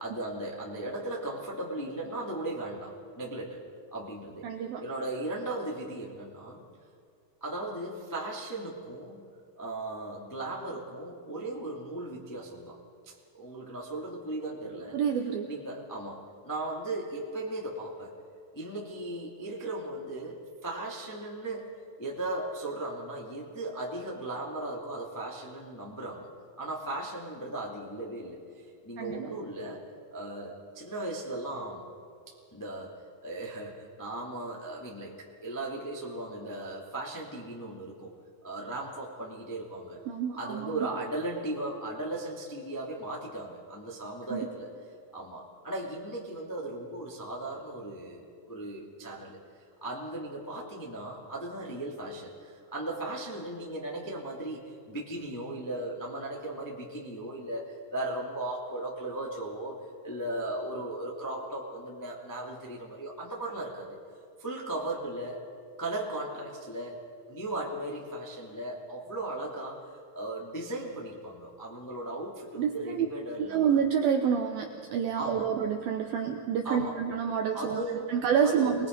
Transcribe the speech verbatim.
அது அந்த அந்த இடத்துல கம்ஃபர்டபுள் இல்லைன்னா அந்த உடை வேண்டாம், நெக்லெக்ட் அப்படின்றது என்னோட இரண்டாவது விதி. என்னன்னா, அதாவது ஃபேஷனுக்கும் கிளாமருக்கும் ஒரே ஒரு நூல் வித்தியாசம் தான். உங்களுக்கு நான் சொல்றது புரியுதான்னு தெரியல. நீங்க ஆமா, நான் வந்து எப்பயுமே இதை பார்ப்பேன். இன்னைக்கு இருக்கிறவங்க வந்து ஃபேஷன்னு எதை சொல்றாங்கன்னா, எது அதிக கிளாமரா இருக்கோ அதை ஃபேஷன்னு நம்புறாங்க. ஆனா ஃபேஷன்ன்றது அது இல்லவே இல்லை. நீங்க ஒன்றும் இல்லை, சின்ன வயசுலலாம் இந்த நாம ஐ மீன் லைக் எல்லா வீட்லேயும் சொல்லுவாங்க, இந்த ஃபேஷன் டிவின்னு ஒன்று இருக்கும், ரேம்ப் வாக் பண்ணிக்கிட்டே இருப்பாங்க. அது வந்து ஒரு அடலன் டிவி அடலசன்ஸ் டிவியாகவே மாற்றிட்டாங்க அந்த சமுதாயத்தில். ஆமாம், ஆனால் இன்னைக்கு வந்து அது ரொம்ப ஒரு சாதாரண ஒரு ஒரு சேனல். அங்கே நீங்கள் பார்த்தீங்கன்னா அதுதான் ரியல் ஃபேஷன். அந்த ஃபேஷன் வந்து நீங்கள் நினைக்கிற மாதிரி பிகினியோ இல்லை நம்ம நினைக்கிற மாதிரி பிகினியோ இல்லை வேற ரொம்ப ஆக்வர்டோ கிளவர்ஜோவோ இல்லை ஒரு ஒரு க்ராப் டாப் வந்து நே நேவல் தெரிகிற மாதிரியோ அந்த மாதிரிலாம் இருக்காது. ஃபுல் கவர்டில் கலர் கான்ட்ராஸ்டில் நியூ அட்மைரிங் ஃபேஷனில் அவ்வளோ அழகாக டிசைன் பண்ணியிருப்பாங்க. அவங்களோட அவுட்ஃபிட் வந்து ரெடிமேடாக வந்துட்டு ட்ரை பண்ணுவாங்க இல்லையா, ஒரு ஒரு different different different models, different colours.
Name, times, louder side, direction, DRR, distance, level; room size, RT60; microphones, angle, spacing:
voice 1, 0.0-3.6 3.9-4.5 4.8-6.6 7.4-9.2 9.6-12.8 13.0-15.0 15.5-18.1 18.5-21.7 22.0-26.3 26.6-29.8 30.1-31.8 32.3-38.1 38.4-40.0 40.4-44.7 45.1-49.4 49.8-64.0 64.4-65.4 65.8-69.8 70.1-73.8 75.2-75.5 76.6-77.0 77.5-78.1 78.4-78.8, right 2 dB, 30° left, -3 dB, 0.3 m, -37 dB
voice 2, 4.4-4.8 14.9-15.5 29.0-29.3 40.1-40.9 44.3-44.5 72.6-73.1 73.4-78.9, right 7 dB, 80° right, 3 dB, 2.1 m, -28 dB
26.5 x 20.5 x 5.4 m, 2.3 s
omnidirectional pair, 5.6 m